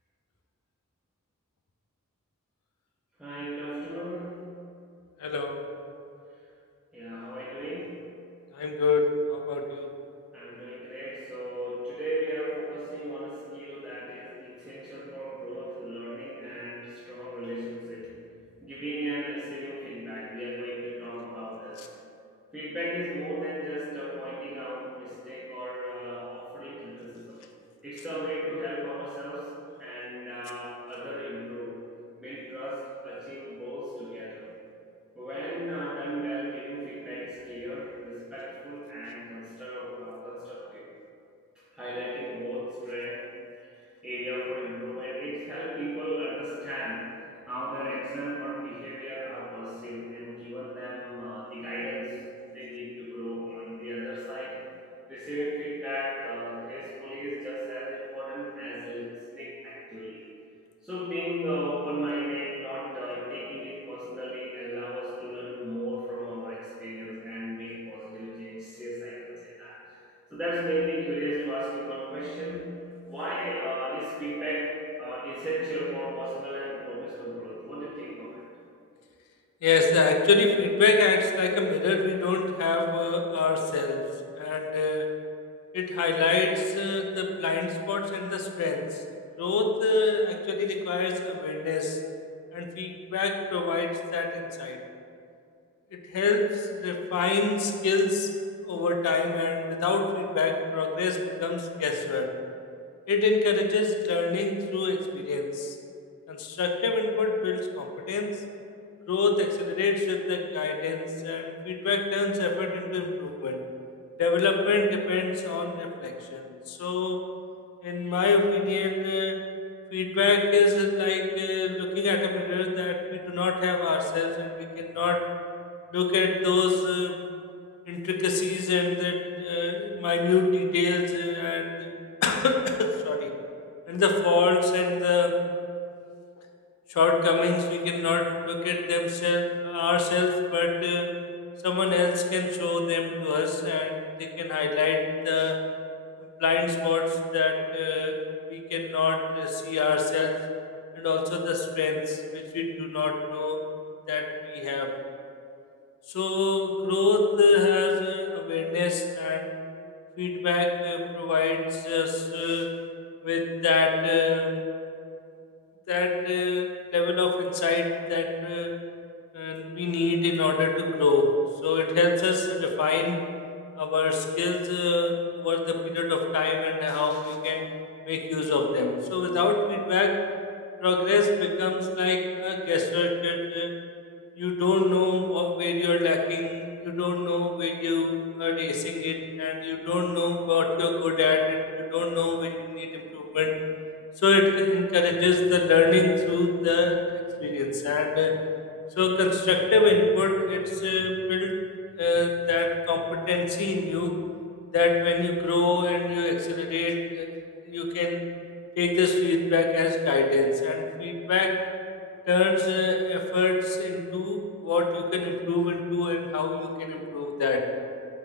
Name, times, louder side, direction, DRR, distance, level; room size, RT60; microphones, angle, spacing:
voice 1, 3.2-4.4 6.9-8.0 10.3-18.1 18.6-21.9 22.5-27.4 27.8-29.5 29.8-31.8 32.2-34.5 35.2-40.9 41.7-43.3 44.0-47.1 47.5-52.1 52.5-54.6 55.1-60.2 60.8-70.0 70.3-72.8 73.1-78.4, equal, 5° right, -9 dB, 0.3 m, -35 dB
voice 2, 5.2-5.6 8.5-9.9 79.6-84.1 84.4-85.1 85.7-88.9 89.4-92.0 92.5-94.8 95.9-98.3 98.6-102.3 103.1-105.7 106.3-108.4 109.1-113.6 114.2-117.2 117.8-119.4 119.9-125.3 125.9-127.2 127.9-131.9 132.2-133.3 133.9-135.4 136.9-141.1 141.6-145.6 146.4-148.2 148.5-150.5 151.0-153.6 154.1-154.9 156.1-159.6 160.2-162.8 163.2-164.6 165.9-168.7 169.3-173.2 173.8-177.7 178.1-180.2 180.8-183.7 184.4-193.6 194.2-197.0 197.4-198.5 199.0-201.6 202.0-204.2 204.7-207.3 207.6-208.2 208.8-211.7 212.3-217.7, left 4 dB, 85° left, 6 dB, 0.3 m, -25 dB
3.4 x 2.1 x 3.3 m, 2.4 s
head